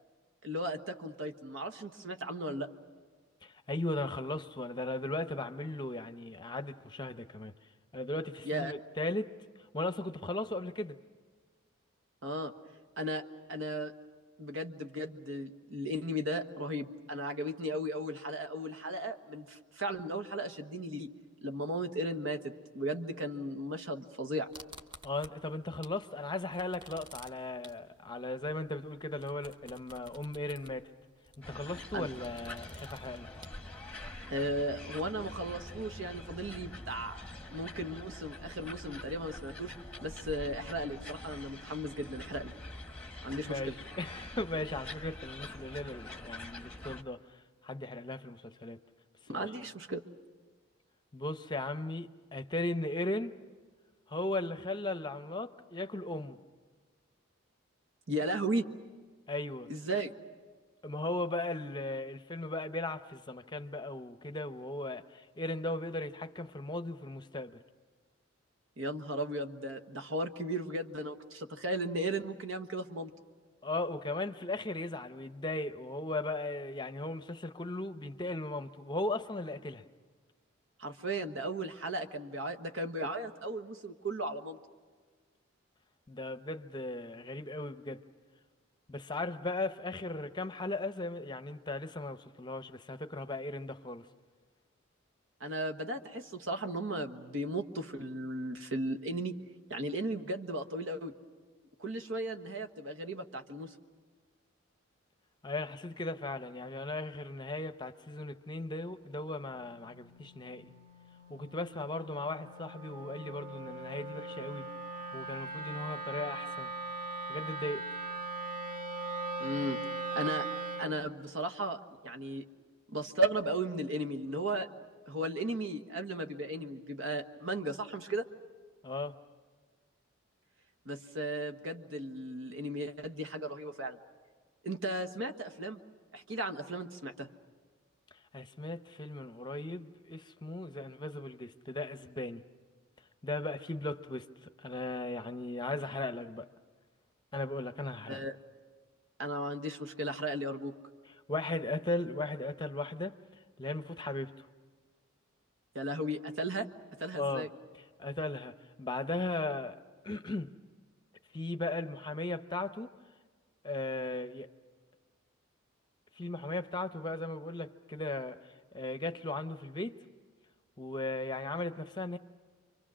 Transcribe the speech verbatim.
اللي هو اتاك اون تايتن، ما اعرفش انت سمعت عنه ولا لا. ايوه ده انا خلصته، انا ده انا دلوقتي بعمل له يعني اعاده مشاهده كمان. انا دلوقتي في السيزون يا الثالث، وانا اصلا كنت مخلصه قبل كده. اه انا انا بجد بجد الانمي ده رهيب. انا عجبتني قوي اول حلقه، اول حلقه من فعلا من اول حلقه شدني ليه لما مامة ايرين ماتت، بجد كان مشهد فظيع. اه طب انت خلصت؟ انا عايز احرق لك لقطه على على زي ما انت بتقول كده، اللي هو لما ام ايرين ماتت. انت خلصته انا ولا شايف احرق لك؟ آه هو انا ما خلصتوش يعني، فاضل لي بتاع ممكن موسم، اخر موسم تقريبا ما سمعتوش. بس آه احرق لي بصراحه، انا متحمس جدا، احرق لي ما عنديش مشكله. ماشي. ماشي، على فكره انت من الناس اللي يعني مش ترضى حد يحرق لها في المسلسلات، بس ما ماشي. عنديش مشكله. بص يا عمي، اتاري ان ايرين هو اللي خلى العملاق ياكل امه. يا لهوي، ايوه. ازاي؟ ما هو بقى ال- الفيلم بقى بيلعب في الزمكان بقى وكده، وهو ايرين ده هو بيقدر يتحكم في الماضي وفي المستقبل. يا نهار ابيض، ده ده حوار كبير بجد. انا ما كنتش اتخيل ان ايرين ممكن يعمل كده في مامته. اه وكمان في الاخر يزعل ويتضايق، وهو بقى يعني هو المسلسل كله بينتقم لمامته وهو اصلا اللي قتلها. حرفيا ده اول حلقه كان بيعيط، ده كان بيعيط اول موسم كله على مامته. ده بجد غريب قوي بجد. بس عارف بقى في اخر كام حلقة، زي ما يعني انت لسه ما وصلتلهاش، بس هتكره بقى ايرين ده خالص. انا بدات احس بصراحه ان هم بيمطوا في ال... في الانمي، يعني الانمي بجد بقى طويل قوي، كل شويه النهايه بتبقى غريبه بتاعت الموسم. انا حسيت كده فعلا، يعني انا اخر نهاية بتاعت سيزون اتنين ده ده ما ما عجبتنيش نهائي. وكنت بسمع برضو مع واحد صاحبي وقال لي برضو ان النهاية دي وحشة قوي، وكان المفروض ان هو بطريقة احسن. بجد اتضايقت. امم انا انا بصراحه يعني بستغرب قوي من الانمي، ان هو هو الانمي قبل ما بيبقى انمي بيبقى مانجا، صح مش كده؟ اه بس آه، بجد الانميات دي حاجه رهيبه فعلا. انت سمعت افلام؟ احكي لي عن افلام انت سمعتها. انا سمعت فيلم من قريب اسمه ذا انفيزبل جيست، ده اسباني. ده بقى فيه بلوت تويست. انا يعني عايز احرق لك بقى. انا بقول لك انا هحرق لك. آه، انا ما عنديش مشكله، احرق لي ارجوك. واحد قتل واحد قتل واحدة اللي هي المفروض حبيبته. يا لهوي، قتلها قتلها ازاي؟ اه قتلها بعدها. في بقى المحامية بتاعته. آه ي- في المحامية بتاعته بقى زي ما بقول لك كده. آه جات له عنده في البيت، ويعني عملت نفسها ان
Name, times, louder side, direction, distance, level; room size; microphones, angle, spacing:
voice 1, 0.4-2.7 8.4-8.7 12.2-12.5 13.0-13.2 13.5-13.9 14.4-21.1 21.4-22.4 22.7-24.5 31.9-32.1 34.3-37.2 37.5-39.7 40.0-42.5 43.2-43.7 49.3-50.0 58.1-58.6 59.7-60.1 68.8-73.1 80.8-84.6 95.4-99.3 99.7-101.1 101.8-103.7 119.4-119.8 120.1-120.4 120.8-122.4 122.9-124.7 125.1-128.2 130.8-134.0 134.6-135.8 136.1-137.3 148.1-148.4 149.2-150.7 155.7-156.7 157.0-157.5, right 1 dB, 70° right, 1.3 m, -36 dB
voice 2, 3.4-7.5 7.9-9.3 9.7-11.0 25.0-30.9 31.5-33.3 43.4-48.8 49.3-49.4 51.1-53.4 54.1-56.4 59.3-59.7 60.8-67.6 73.6-79.8 86.1-88.0 88.9-94.1 105.4-110.7 111.3-114.6 115.1-116.7 117.3-117.9 128.8-129.2 138.1-142.4 143.2-146.5 147.3-148.3 151.1-153.2 153.6-154.5 157.1-157.5 158.0-158.5 158.8-159.8 160.0-160.5 161.3-162.9 163.6-164.5 166.2-170.0 170.8-172.2, left 2 dB, 20° left, 0.7 m, -37 dB
sound 1, 24.5-26.0 26.3-34.2, right 1 dB, 25° right, 1.1 m, -54 dB
sound 2, 31.4-47.0, left 2 dB, 5° left, 1.1 m, -46 dB
Wind instrument woodwind instrument, 109.4-121.0, right 3 dB, 45° right, 1.7 m, -40 dB
29.5 x 24.5 x 6.3 m
head